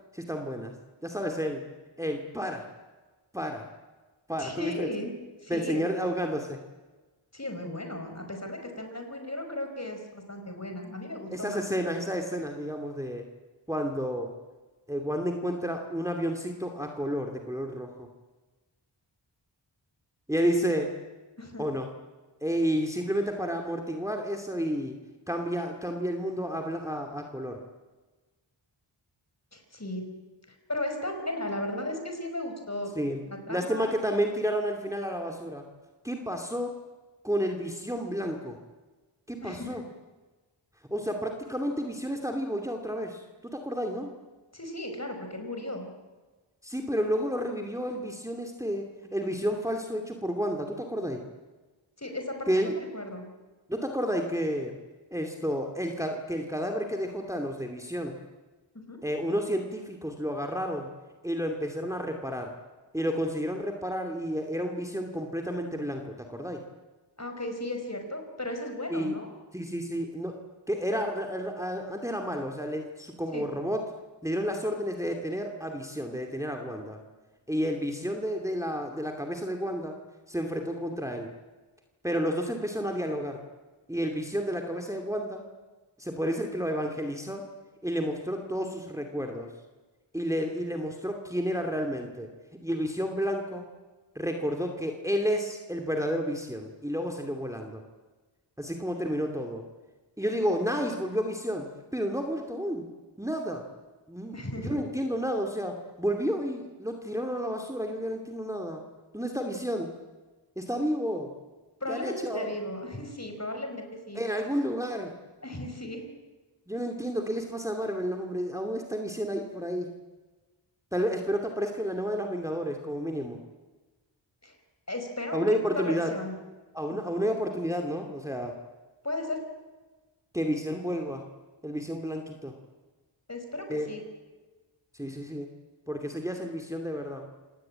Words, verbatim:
sí están buenas. Ya sabes, él, ey, para, para, para. ¿Tú viste sí, sí. Del señor ahogándose? Sí, es muy bueno. A pesar de que esté en blanco y negro, creo que es bastante buena. A mí me gusta. Esas escenas, esas escenas, digamos, de cuando eh, Wanda encuentra un avioncito a color, de color rojo. Y él dice, oh no. Y simplemente para amortiguar eso y cambia, cambia el mundo a, a, a color. Sí, pero está buena, la verdad es que sí me gustó. Sí, lástima que también tiraron el final a la basura. ¿Qué pasó con el Visión blanco? ¿Qué pasó? O sea, prácticamente Visión está vivo ya otra vez. ¿Tú te acordás, no? Sí, sí, claro, porque él murió. Sí, pero luego lo revivió el Visión este, el Visión falso hecho por Wanda. ¿Tú te acordás? Sí, esa parte no me acuerdo. ¿No te acordás que esto, el, que el cadáver que dejó Thanos de Visión, uh-huh. eh, unos científicos lo agarraron y lo empezaron a reparar? Y lo consiguieron reparar y era un Visión completamente blanco, ¿te acordáis? Ah, ok, sí, es cierto, pero eso es bueno, y, ¿no? Sí, sí, sí, no, que era, antes era malo, o sea, le, como sí. robot le dieron las órdenes de detener a Visión, de detener a Wanda. Y el Visión de, de, la, de la cabeza de Wanda se enfrentó contra él. Pero los dos empezaron a dialogar. Y el Visión de la cabeza de Wanda se puede decir que lo evangelizó y le mostró todos sus recuerdos. Y le, y le mostró quién era realmente. Y el Visión blanco recordó que él es el verdadero Visión. Y luego salió volando. Así como terminó todo. Y yo digo, nice, volvió Visión. Pero no ha vuelto aún. Nada. Yo no entiendo nada. O sea, volvió y lo tiraron a la basura. Yo ya no entiendo nada. ¿Dónde está Visión? ¿Está vivo? Probablemente esté vivo. Sí, probablemente sí. En algún lugar. Sí. Yo no entiendo qué les pasa a Marvel, no, hombre. Aún está Visión ahí por ahí. Tal vez, espero que aparezca en la nueva de los Vengadores, como mínimo. Espero. Aún hay oportunidad. Aún, aún hay oportunidad, ¿no? O sea. Puede ser. Que Visión vuelva. El Visión blanquito. Espero que eh, sí. Sí, sí, sí. Porque ese ya es el Visión de verdad.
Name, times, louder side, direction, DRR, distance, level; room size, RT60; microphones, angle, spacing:
voice 1, 0.1-0.7 1.0-1.6 2.0-2.6 3.3-3.7 4.3-4.9 5.5-6.6 11.3-13.2 13.7-14.3 14.9-18.1 20.3-21.0 21.6-21.9 22.4-25.0 25.3-27.6 33.0-33.2 33.5-35.7 36.0-36.7 37.2-38.6 39.3-39.8 40.9-44.1 46.6-51.2 52.5-52.8 53.7-54.8 55.1-58.2 59.0-60.9 61.2-62.5 62.9-66.6 68.9-69.2 69.5-70.4 70.7-73.8 74.2-77.0 77.5-80.0 80.3-81.3 82.0-83.4 83.9-85.4 86.0-87.5 87.8-89.5 90.1-92.3 92.6-93.7 94.1-97.8 98.6-99.6 100.2-102.9 103.2-103.6 104.1-108.8 109.1-109.9 110.6-111.3 111.9-112.5 114.1-115.1 116.7-119.9 120.9-123.4 125.3-126.1 126.7-128.5 130.3-131.2 131.6-132.5 133.7-133.9 135.0-135.5 135.9-137.3, equal, 5° right, 3 dB, 2.5 m, -31 dB
voice 2, 4.4-5.1 5.4-5.9 7.3-11.6 21.4-21.7 29.5-30.1 30.5-32.9 33.3-33.9 39.4-39.9 44.5-45.9 52.0-53.3 58.7-59.0 67.2-69.3 73.3-73.5 104.3-104.8 111.8-114.2 115.4-116.1 124.4-124.6 124.9-125.5 125.8-126.4 126.9-127.0 129.0-129.4 133.3-134.0, left 1 dB, 35° left, 5 dB, 5.2 m, -35 dB
27.5 x 18.5 x 8.9 m, 1.3 s
wide cardioid pair, 70°, 47 cm